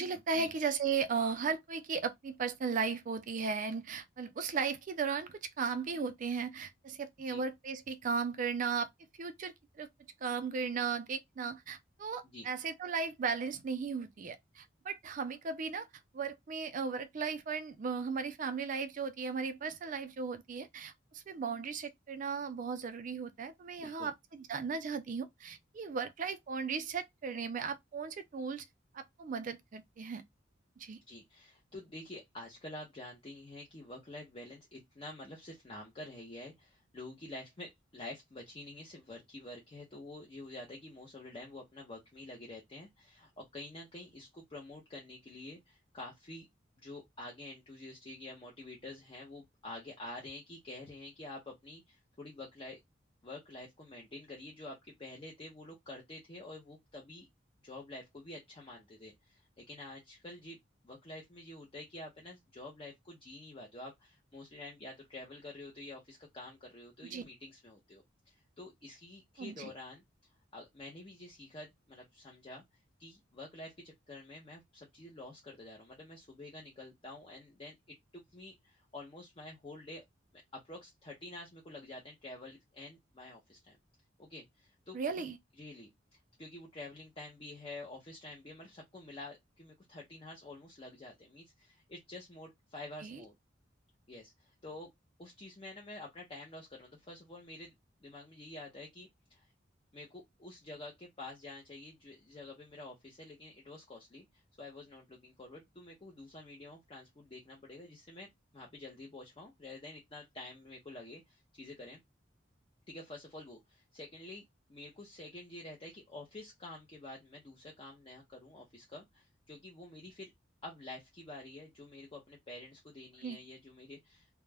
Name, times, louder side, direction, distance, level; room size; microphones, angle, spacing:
voice 1, 0.0-8.9 9.2-9.9 10.2-15.9 16.1-28.6 28.9-30.2 30.8-31.0 67.0-67.2 69.4-69.7 84.9-85.4 93.0-93.2 123.2-123.4, right 5 dB, 45° right, 0.3 m, -36 dB
voice 2, 23.8-24.1 31.1-46.5 46.8-52.8 53.2-57.3 57.6-60.6 60.8-72.6 73.0-80.0 80.5-83.8 84.2-85.3 85.6-93.3 94.1-94.9 95.2-97.8 98.0-99.5 99.9-112.0 112.9-114.4 114.7-120.3 120.6-124.3, left 2 dB, 30° left, 0.5 m, -49 dB
2.2 x 2.0 x 3.2 m
head